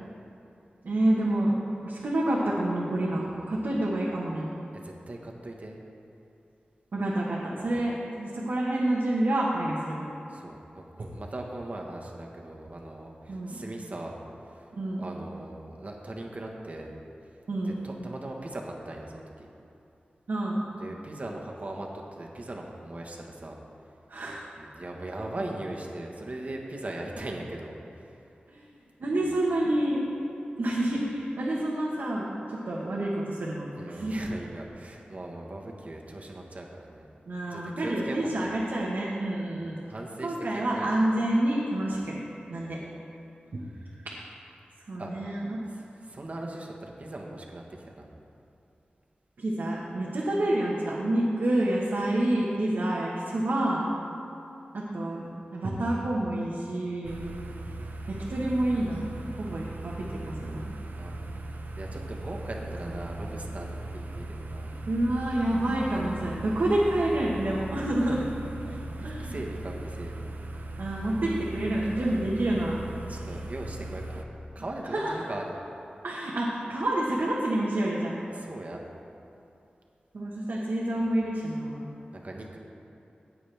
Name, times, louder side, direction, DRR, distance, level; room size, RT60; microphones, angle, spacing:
voice 1, 0.8-1.5 1.8-4.5 6.9-10.1 13.3-13.6 14.7-15.0 17.5-17.7 20.3-20.6 24.1-24.4 28.5-28.6 29.0-30.0 30.6-34.2 37.3-39.8 40.2-42.2 42.5-42.8 43.5-43.6 44.9-45.6 49.4-53.9 54.7-57.3 58.1-59.1 59.4-60.7 63.0-63.2 64.9-68.2 68.9-69.4 70.8-72.8 74.9-75.1 76.0-78.2 80.1-81.9, right 1 dB, 85° right, -6 dB, 1.3 m, -28 dB
voice 2, 3.2-3.8 4.7-5.8 7.6-7.7 10.3-14.7 15.0-16.9 17.6-19.5 20.8-23.6 24.6-28.2 29.1-29.4 33.8-37.1 37.5-38.5 39.4-39.5 39.9-40.9 41.8-41.9 42.5-42.7 45.0-45.1 45.7-48.1 57.2-57.4 61.0-61.1 61.7-63.7 63.9-64.7 65.9-66.3 68.0-68.2 68.7-70.2 71.8-72.2 73.1-74.3 74.5-75.6 78.3-78.8 82.1-82.6, right 1 dB, 45° right, 0 dB, 1.3 m, -40 dB
sound 1, 57.0-74.2, right 2 dB, 70° right, 0.7 m, -38 dB
16.0 x 8.8 x 3.4 m, 2.7 s
wide cardioid pair, 80°, 3 cm